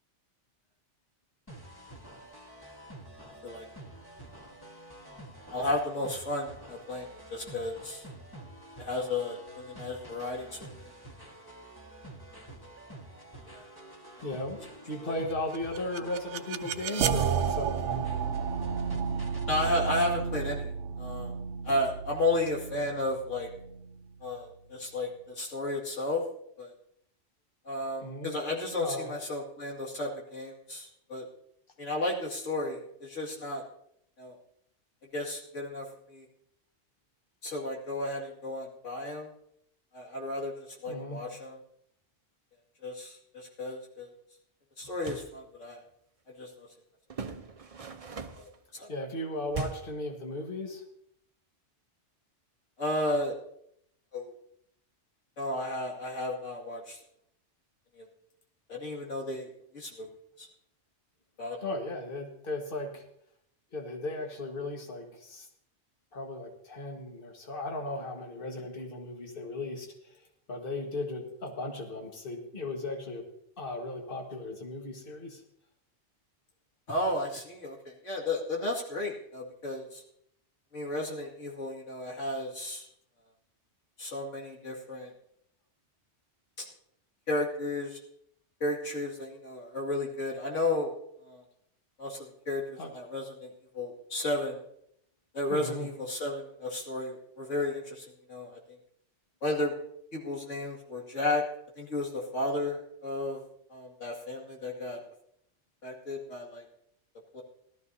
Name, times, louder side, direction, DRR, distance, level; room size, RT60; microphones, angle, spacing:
sound 1, 1.5-19.8, right 1 dB, 20° left, 1.4 m, -48 dB
voice 1, 5.5-8.0 8.8-10.9 13.5-13.6 15.0-15.1 19.5-20.7 21.0-21.3 21.6-23.5 24.2-26.2 26.6-26.7 27.7-31.2 31.8-33.6 34.2-34.3 35.1-36.2 37.4-39.3 39.9-41.6 42.8-44.1 44.8-45.8 46.3-46.7 48.3-48.9 52.8-53.3 54.1-54.3 55.4-57.0 58.0-58.1 58.7-59.5 59.7-60.1 60.4-60.5 61.4-61.6 76.9-80.0 80.7-82.8 84.0-85.1 86.6-86.7 87.3-88.0 88.6-90.9 91.2-91.4 92.0-94.6 95.3-98.6 99.4-99.7 100.1-101.4 101.8-103.4 103.7-105.0 105.8-106.6 107.3-107.4, left 1 dB, 90° left, -2 dB, 2.6 m, -33 dB
voice 2, 14.2-18.1 28.0-28.4 28.8-29.1 40.9-41.3 48.9-50.8 61.6-63.0 63.7-65.5 66.1-70.2 70.5-73.3 73.6-75.4 92.8-92.9 95.5-95.9, left 2 dB, 50° left, 2 dB, 1.7 m, -36 dB
sound 2, 15.5-24.5, right 6 dB, 90° right, 1.1 m, -32 dB
sound 3, 44.8-45.3 47.1-48.6 49.5-50.0, right 4 dB, 35° right, 0.7 m, -39 dB
18.0 x 13.0 x 2.7 m, 0.73 s
omnidirectional pair, 1.2 m